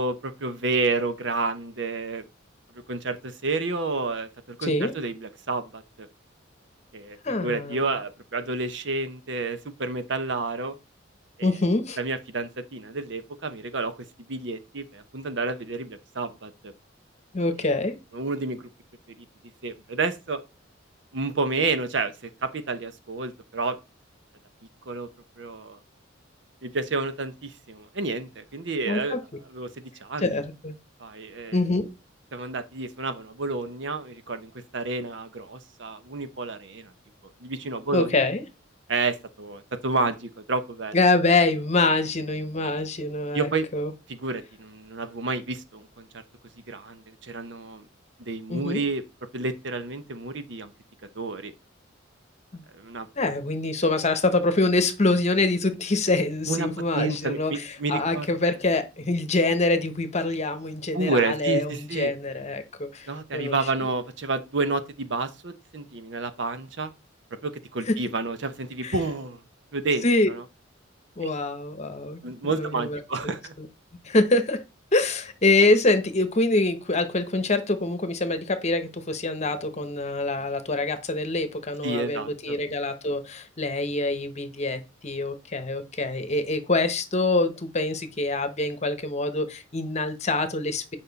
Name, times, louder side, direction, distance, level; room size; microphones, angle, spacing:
voice 1, 0.0-2.2 2.9-6.1 6.9-10.7 11.4-11.5 12.0-16.7 18.1-18.7 19.6-20.4 21.1-23.8 24.9-25.1 25.4-25.8 26.6-29.2 29.5-29.7 30.0-30.4 31.0-31.6 32.3-36.9 37.4-38.2 38.9-40.9 43.3-43.7 44.1-46.2 46.7-47.9 48.2-49.0 49.3-50.7 51.1-51.5 52.7-53.1 56.5-56.7 56.9-58.3 60.9-62.1 63.1-66.9 67.4-69.4 69.7-70.4 71.2-71.3 72.2-73.5 81.8-82.6, right 3 dB, 65° right, 0.9 m, -30 dB
voice 2, 4.6-4.9 7.2-7.9 11.4-12.0 17.3-18.0 28.9-29.2 30.2-30.7 31.5-31.9 37.9-38.4 40.9-43.9 48.5-48.8 52.5-52.7 53.2-63.5 67.9-68.0 68.8-68.9 70.0-70.3 71.2-73.7 74.0-74.6 74.9-91.0, left 2 dB, 35° left, 1.0 m, -25 dB
9.0 x 5.5 x 4.1 m
head